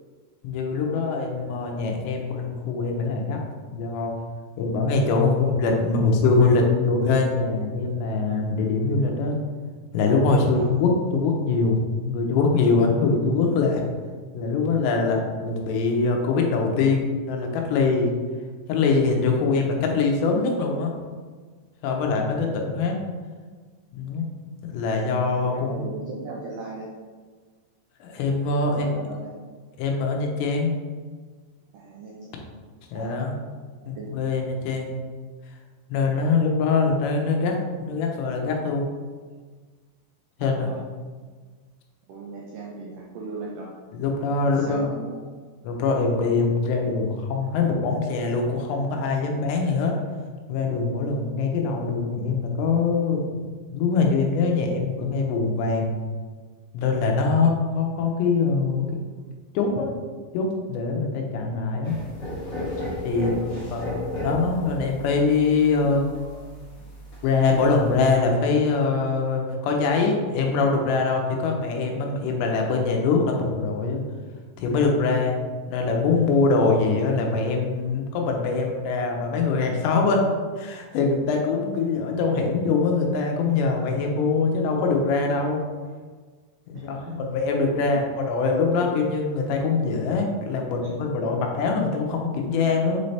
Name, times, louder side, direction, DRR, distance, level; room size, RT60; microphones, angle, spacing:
voice 1, 0.4-3.4 3.7-4.1 4.6-9.4 9.9-11.8 12.1-13.8 14.3-18.1 18.7-21.0 21.8-23.0 23.9-24.3 24.7-25.8 28.0-29.0 29.8-30.7 32.9-33.3 33.9-35.0 35.9-38.9 40.4-40.7 43.9-44.9 45.6-50.0 50.5-56.0 56.7-58.9 59.5-59.9 60.3-62.0 63.0-63.3 63.7-64.0 64.2-66.0 67.2-74.0 74.6-75.4 75.7-80.3 80.6-85.6 86.7-93.0, left 4 dB, 85° left, 1 dB, 3.0 m, -23 dB
voice 2, 10.5-10.9 22.0-22.4 25.0-25.1 25.4-26.9 28.7-29.3 31.7-32.4 32.9-33.3 33.8-34.1 37.3-37.4 40.4-40.9 42.1-43.7 44.5-45.2 57.2-57.5 63.1-63.6 66.1-66.5 86.7-87.2 87.8-88.0 90.8-91.0 91.5-91.7, right 3 dB, 90° right, -3 dB, 1.9 m, -38 dB
sound 1, 61.8-68.1, left 1 dB, 50° left, 2.0 m, -34 dB
7.2 x 4.1 x 3.3 m, 1.5 s
omnidirectional pair, 4.9 m